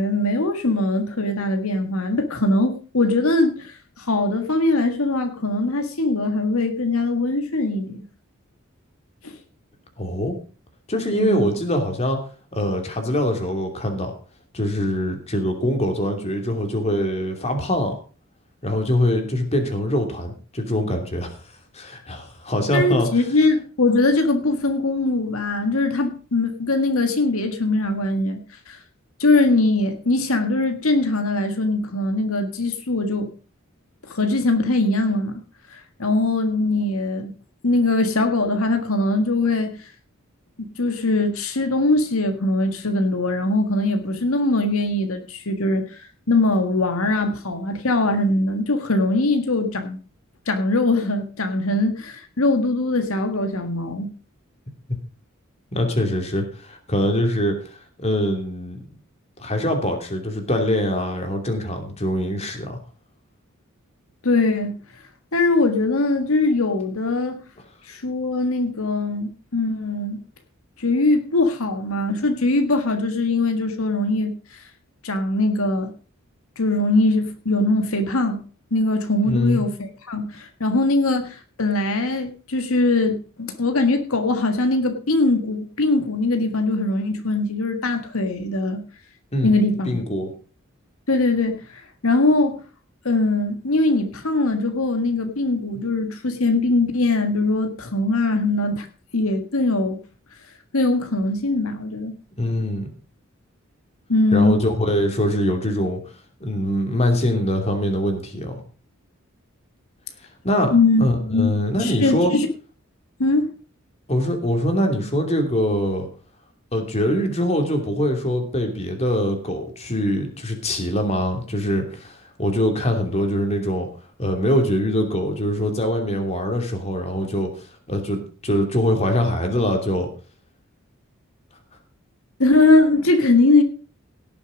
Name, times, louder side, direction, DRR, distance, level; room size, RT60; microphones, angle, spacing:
voice 1, 0.0-8.0 9.2-9.3 11.1-11.5 22.7-28.4 28.7-28.8 29.2-33.3 34.1-35.4 35.7-37.3 37.6-39.8 40.6-50.0 50.5-54.1 64.2-64.7 65.3-67.4 67.9-70.2 70.8-74.4 75.0-75.9 76.6-78.4 78.7-88.8 89.4-90.0 91.1-92.6 93.1-98.9 99.1-100.0 100.7-102.1 104.1-104.6 110.7-111.6 111.8-112.5 113.2-113.5 132.4-133.6, left 2 dB, 85° left, 6 dB, 1.7 m, -21 dB
voice 2, 10.0-10.4 10.9-12.2 12.5-14.1 14.5-18.0 18.6-21.4 21.7-23.1 55.7-58.8 59.4-62.8 79.3-79.6 89.3-89.5 89.9-90.3 102.4-102.9 104.3-106.0 106.4-108.6 110.4-110.7 111.0-112.3 114.1-116.1 116.7-123.9 124.2-130.1, equal, 30° left, 4 dB, 2.8 m, -23 dB
17.5 x 7.1 x 5.0 m, 0.37 s
head